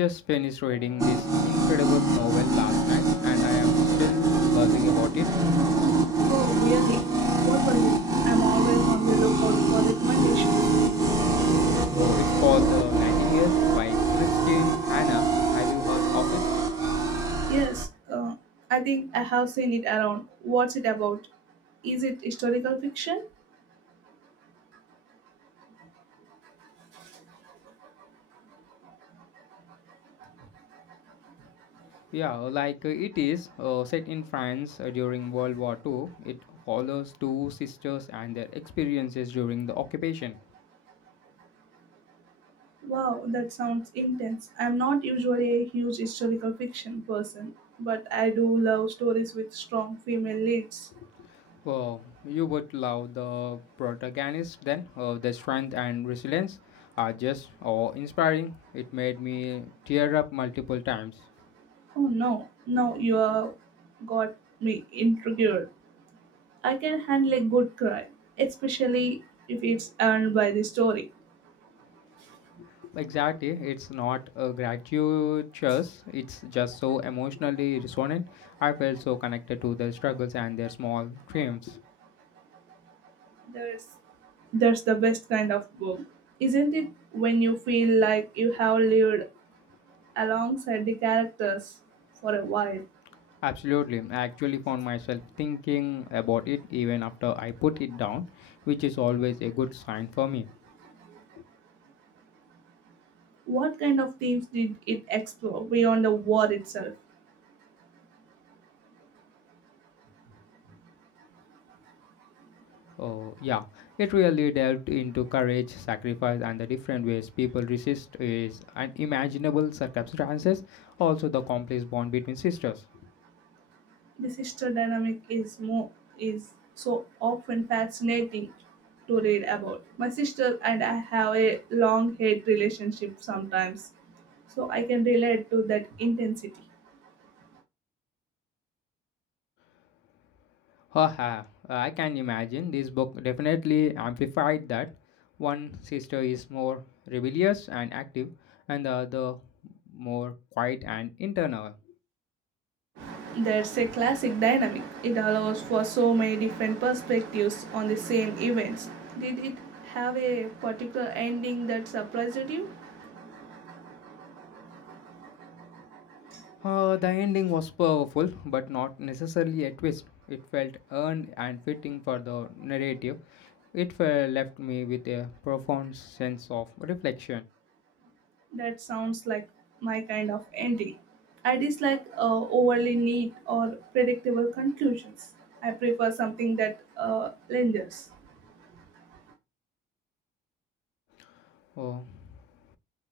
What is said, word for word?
Just finished reading this incredible novel last night and I am still buzzing about it. Oh, really? What was it? I'm always on the lookout for recommendations. Oh, it's called The Nightingale by Christine Hanna. Have you heard of it? Yes, uh, I think I have seen it around. What's it about? Is it historical fiction? Yeah, like uh, it is uh, set in France uh, during World War two. It follows two sisters and their experiences during the occupation. Wow, that sounds intense. I'm not usually a huge historical fiction person, but I do love stories with strong female leads. Well, you would love the protagonist then. Uh, the strength and resilience are just awe inspiring. It made me tear up multiple times. Oh no, no, you have got me intrigued. I can handle a good cry, especially if it's earned by the story. Exactly, it's not a gratuitous, it's just so emotionally resonant. I felt so connected to their struggles and their small triumphs. That's that's the best kind of book, isn't it? When you feel like you have lived alongside the characters for a while. Absolutely, I actually found myself thinking about it even after I put it down, which is always a good sign for me. What kind of themes did it explore beyond the war itself? Oh, yeah, it really delved into courage, sacrifice, and the different ways people resist is unimaginable circumstances. Also, the complex bond between sisters. The sister dynamic is more is so often fascinating to read about. My sister and I have a long hate relationship sometimes, so I can relate to that intensity. Haha, I can imagine this book definitely amplified that. One sister is more rebellious and active, and the other more quiet and internal. That's a classic dynamic. It allows for so many different perspectives on the same events. Did it have a particular ending that surprised you? Uh, the ending was powerful, but not necessarily a twist. It felt earned and fitting for the narrative. It fe- left me with a profound sense of reflection. That sounds like my kind of ending. I dislike uh, overly neat or predictable conclusions. I prefer something that uh, lingers. Oh.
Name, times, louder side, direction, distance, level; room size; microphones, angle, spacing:
voice 1, 0.0-5.2 11.4-11.5 12.0-15.3 15.5-16.4 32.1-36.4 36.7-40.4 51.6-61.1 72.9-81.8 93.4-100.5 113.0-122.8 140.9-144.9 145.4-146.8 147.1-148.3 148.7-149.4 149.9-151.7 166.6-170.0 170.3-173.5 173.7-177.4 191.8-192.1, left 12 dB, 80° left, 0.4 m, -29 dB
Brass instrument, 0.7-5.0, left 4 dB, 20° left, 0.6 m, -40 dB
sound 1, 1.0-17.8, right 3 dB, 20° right, 0.6 m, -24 dB
voice 2, 6.3-7.1 7.4-7.9 8.2-10.6 17.5-18.3 18.7-21.2 21.8-23.2 26.9-27.5 28.8-28.9 29.5-29.6 30.2-30.3 30.7-30.8 31.8-31.9 42.8-47.5 47.8-50.9 61.9-63.5 64.1-64.3 64.6-65.7 66.6-68.1 68.4-69.2 69.5-71.0 72.3-72.4 83.5-83.8 84.5-86.1 86.4-89.3 90.2-91.7 92.2-92.8 101.1-101.2 103.5-106.9 124.2-125.9 126.1-126.4 126.8-128.5 129.1-133.9 134.6-136.4 153.0-166.6 178.5-179.4 179.8-180.9 181.4-185.3 185.6-188.0, right 4 dB, 90° right, 0.8 m, -27 dB
3.7 x 2.1 x 2.4 m
cardioid pair, 130°, 18 cm